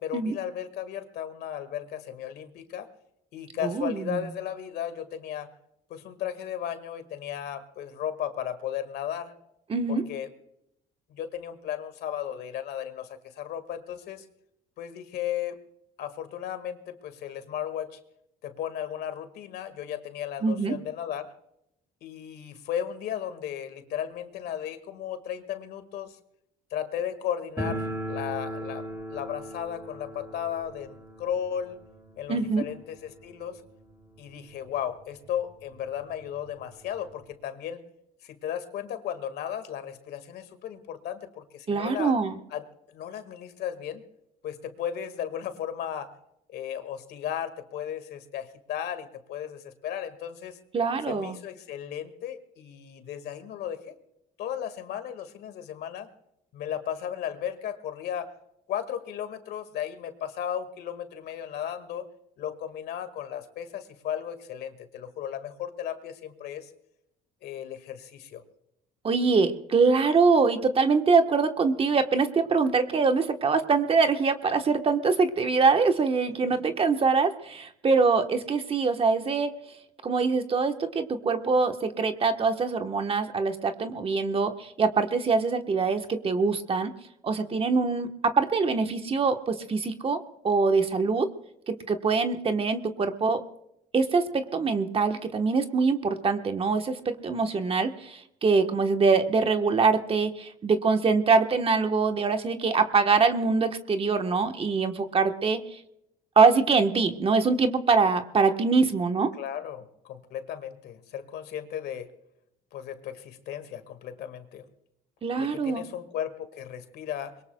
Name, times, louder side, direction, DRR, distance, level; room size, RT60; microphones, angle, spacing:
voice 1, 0.0-2.9 3.3-5.5 5.9-9.3 9.9-10.3 11.1-14.3 14.8-15.6 16.0-18.0 18.4-21.3 22.0-26.2 26.7-31.8 32.2-33.6 34.2-37.8 38.2-42.2 42.5-44.0 44.4-46.1 46.5-50.6 51.1-53.9 54.4-56.1 56.5-58.4 58.7-62.1 62.4-66.7 67.4-68.4 76.4-76.5 109.3-112.1 112.7-114.7 115.4-117.4, left 9 dB, 70° left, 10 dB, 1.8 m, -35 dB
voice 2, 3.6-4.2 9.7-10.0 20.4-20.7 32.3-32.6 41.7-42.4 50.7-51.4 69.0-79.5 80.0-86.9 87.2-91.3 91.7-93.4 93.9-105.6 106.4-109.3 115.2-115.8, right 4 dB, 35° right, 6 dB, 1.1 m, -24 dB
sound 1, 27.6-34.3 34.5-34.6 34.9-35.0 35.7-35.8 36.1-37.3, right 1 dB, 15° right, 6.5 m, -38 dB
25.0 x 22.0 x 2.2 m, 0.80 s
cardioid pair, 110°, 17 cm